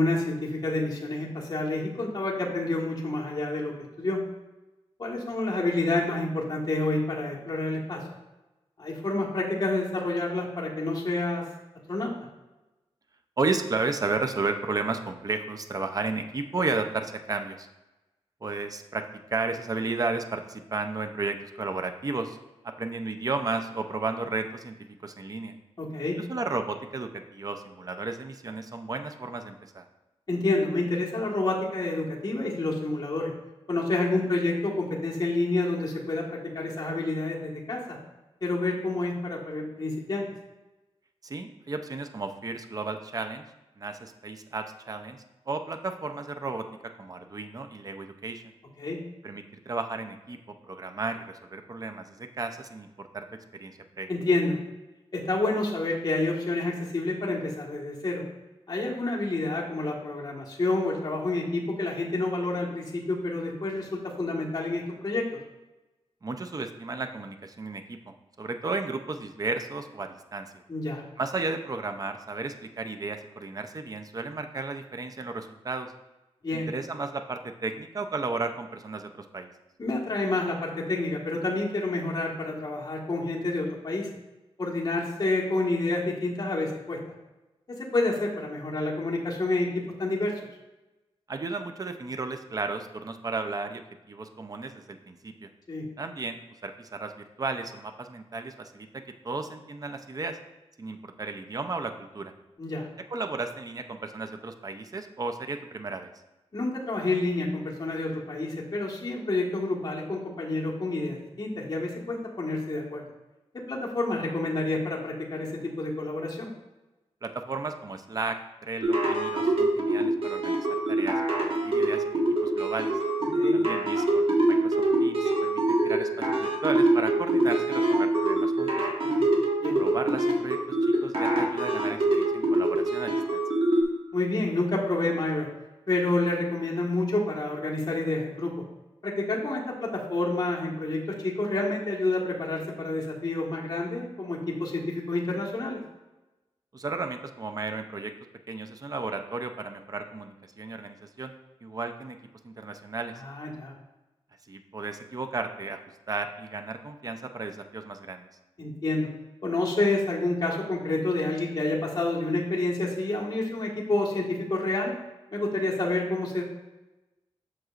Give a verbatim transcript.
Una científica de misiones espaciales y contaba que aprendió mucho más allá de lo que estudió. ¿Cuáles son las habilidades más importantes hoy para explorar el espacio? ¿Hay formas prácticas de desarrollarlas para que no seas astronauta? Hoy es clave saber resolver problemas complejos, trabajar en equipo y adaptarse a cambios. Puedes practicar esas habilidades participando en proyectos colaborativos, aprendiendo idiomas o probando retos científicos en línea. Ok, Incluso la robótica educativa o simuladores de misiones son buenas formas de empezar. entiendo. Me interesa la robótica educativa y los simuladores. ¿Conoces algún proyecto o competencia en línea donde se pueda practicar esas habilidades desde casa? Quiero ver cómo es para pri- principiantes. Sí, hay opciones como FIRST Global Challenge, NASA Space Apps Challenge o plataformas de robótica como Arduino y Lego Education. Ok, Permitir trabajar en equipo, programar y resolver problemas desde casa sin importar tu experiencia previa. entiendo. Está bueno saber que hay opciones accesibles para empezar desde cero. ¿Hay alguna habilidad como la programación o el trabajo en equipo que la gente no valora al principio, pero después resulta fundamental en estos proyectos? Muchos subestiman la comunicación en equipo, sobre todo en grupos diversos o a distancia. Ya, Más allá de programar, saber explicar ideas y coordinarse bien suele marcar la diferencia en los resultados. ¿Te bien. interesa más la parte técnica o colaborar con personas de otros países? Me atrae más la parte técnica, pero también quiero mejorar para trabajar con gente de otros países. Coordinarse con ideas distintas a veces cuesta. ¿Qué se puede hacer para mejorar la comunicación en equipos tan diversos? Ayuda mucho definir roles claros, turnos para hablar y objetivos comunes desde el principio. Sí, También, usar pizarras virtuales o mapas mentales facilita que todos entiendan las ideas, sin importar el idioma o la cultura. ya. ¿Ya colaboraste en línea con personas de otros países o sería tu primera vez? Nunca trabajé en línea con personas de otros países, pero sí en proyectos grupales con compañeros con ideas distintas y a veces cuesta ponerse de acuerdo. ¿Qué plataformas recomendarías para practicar ese tipo de colaboración? Plataformas como Slack, Trello y Miro son geniales para organizar tareas y compartir ideas en equipos globales. Ok, También Discord y Microsoft Teams permiten crear espacios virtuales para coordinarse y resolver problemas juntos. bien. Probarlas en proyectos chicos ya te ayuda a ganar experiencia en colaboración a distancia. Muy bien, nunca probé Miro, pero le recomiendan mucho para organizar ideas en grupo. Practicar con estas plataformas en proyectos chicos realmente ayuda a prepararse para desafíos más grandes como equipos científicos internacionales. Usar herramientas como Miro en proyectos pequeños es un laboratorio para mejorar comunicación y organización, igual que en equipos internacionales. Ah, ya, Así podés equivocarte, ajustar y ganar confianza para desafíos más grandes. entiendo. ¿Conoces algún caso concreto de alguien que haya pasado de una experiencia así a unirse a un equipo científico real? Me gustaría saber cómo se...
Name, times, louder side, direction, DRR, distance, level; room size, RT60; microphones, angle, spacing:
voice 1, 0.0-3.7 4.0-4.2 5.0-8.0 8.8-11.4 11.9-12.1 25.8-26.2 30.3-33.3 33.7-38.0 38.4-40.2 48.8-49.0 54.1-54.6 55.1-58.2 58.7-65.2 70.7-71.0 76.4-76.7 79.8-84.1 84.6-87.0 87.7-90.3 95.7-95.9 102.6-102.9 106.5-113.0 113.5-116.5 123.3-123.6 129.2-129.3 129.6-129.8 134.1-135.5 135.9-138.5 139.0-145.8 153.2-153.7 158.6-159.1 159.4-164.9 165.3-166.4, left 2 dB, 40° left, -4 dB, 1.6 m, -28 dB
voice 2, 13.4-17.7 18.4-19.1 19.3-22.4 22.6-24.8 25.0-25.5 26.2-29.8 41.2-43.4 43.8-45.2 45.5-46.7 47.0-48.4 49.2-50.4 50.6-53.3 53.5-54.1 66.2-70.5 71.2-75.9 76.5-79.5 91.3-95.5 96.0-100.4 100.8-102.3 103.1-106.1 117.2-121.2 121.5-122.9 123.5-128.9 129.8-133.4 146.7-148.1 148.5-151.3 151.6-152.2 152.4-153.2 154.5-155.8 156.1-158.3, right 3 dB, 35° right, 7 dB, 0.5 m, -34 dB
sound 1, 118.8-133.8, right 2 dB, 55° right, 1.5 m, -24 dB
7.8 x 6.7 x 2.5 m, 1.0 s
wide cardioid pair, 85°, 11 cm